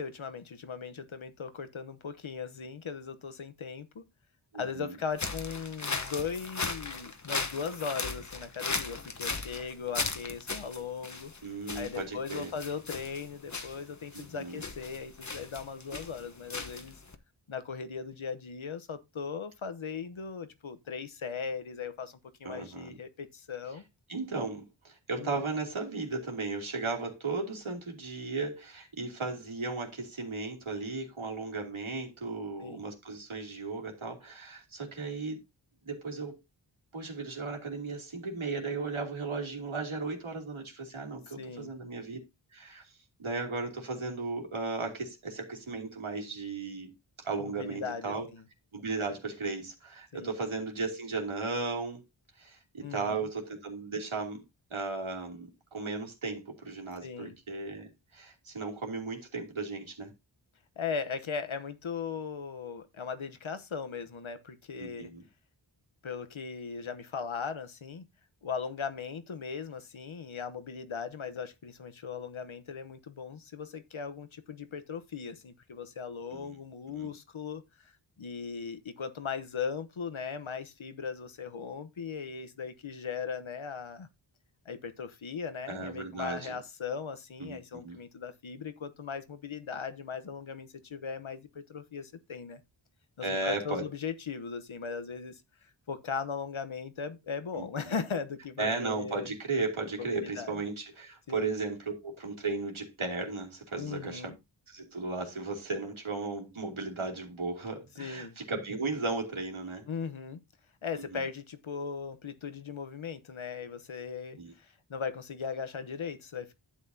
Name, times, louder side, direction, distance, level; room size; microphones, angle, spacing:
voice 1, 0.0-4.0 4.5-11.3 11.7-16.9 17.5-23.8 25.2-25.4 32.6-32.8 41.4-41.7 47.4-48.4 50.1-50.3 52.8-53.2 57.0-57.3 60.8-65.1 66.0-68.1 68.4-77.9 78.2-84.1 84.6-92.6 93.2-95.4 95.9-99.3 100.0-100.5 101.3-101.5 103.8-104.4 108.0-108.4 109.9-110.4 110.8-116.5, left 6 dB, 80° left, 1.0 m, -38 dB
voice 2, 4.5-5.0 11.4-12.5 14.1-14.6 22.4-23.0 24.1-35.4 35.8-36.4 36.9-42.2 42.5-42.8 43.2-46.9 47.2-48.3 48.7-52.0 52.4-54.4 54.7-60.1 64.8-65.2 76.3-76.6 76.9-77.1 85.7-86.5 87.4-88.0 93.2-93.9 97.5-97.9 98.6-104.3 104.7-109.8 111.0-111.2 114.4-114.5, right 3 dB, 85° right, 2.9 m, -36 dB
sound 1, 5.1-17.2, left 4 dB, 35° left, 1.1 m, -37 dB
11.5 x 8.3 x 2.7 m
wide cardioid pair, 65°, 47 cm